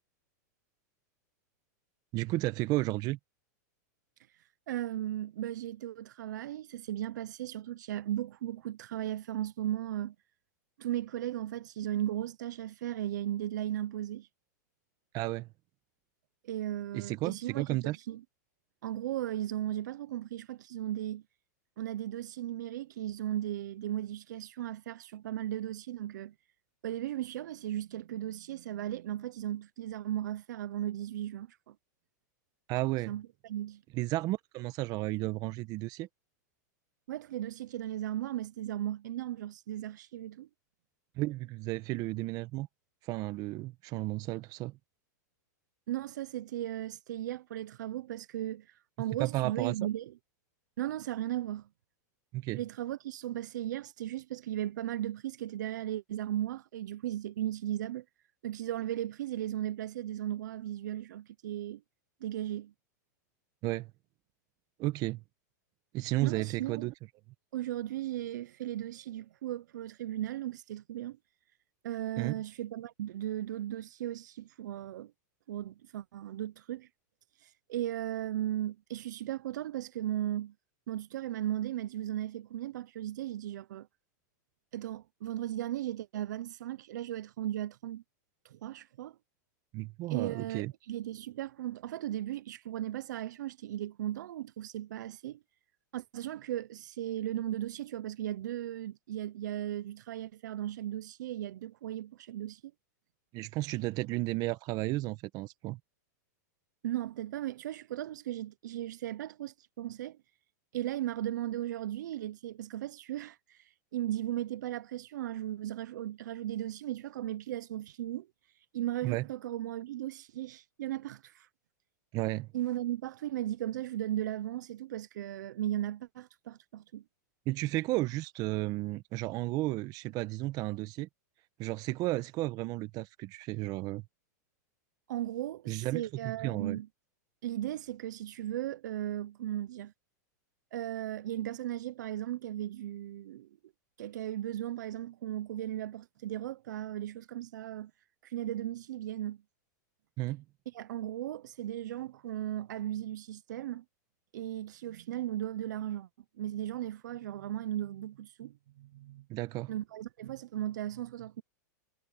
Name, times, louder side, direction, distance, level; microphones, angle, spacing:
voice 1, 2.1-3.2 15.1-15.5 16.9-18.0 32.7-33.1 33.9-36.1 41.2-42.7 43.1-44.7 49.2-49.7 52.3-52.6 63.6-63.9 64.8-65.2 65.9-66.9 72.2-72.4 89.7-90.7 103.3-105.8 119.0-119.3 122.1-122.5 127.5-131.1 131.6-134.0 135.7-136.8 150.2-150.4 159.3-159.7, right 19 dB, 40° right, 1.2 m, -33 dB
voice 2, 4.7-10.1 10.8-14.3 16.4-18.2 18.8-21.2 21.8-26.3 26.8-31.7 33.1-33.8 37.1-40.5 45.9-50.1 50.8-51.7 52.6-58.0 58.4-61.8 62.2-62.7 66.2-66.9 67.5-71.2 71.8-75.1 75.5-76.9 77.4-80.5 80.9-83.9 84.7-88.0 88.4-89.2 90.1-95.4 95.9-102.7 106.8-110.2 110.7-118.3 118.7-121.5 122.5-127.0 135.1-136.9 137.4-139.9 140.7-143.5 144.0-147.9 148.2-149.4 150.7-153.8 154.3-156.1 156.4-159.2 159.7-161.4, right 12 dB, 75° right, 0.7 m, -36 dB
supercardioid pair, 135°, 10 cm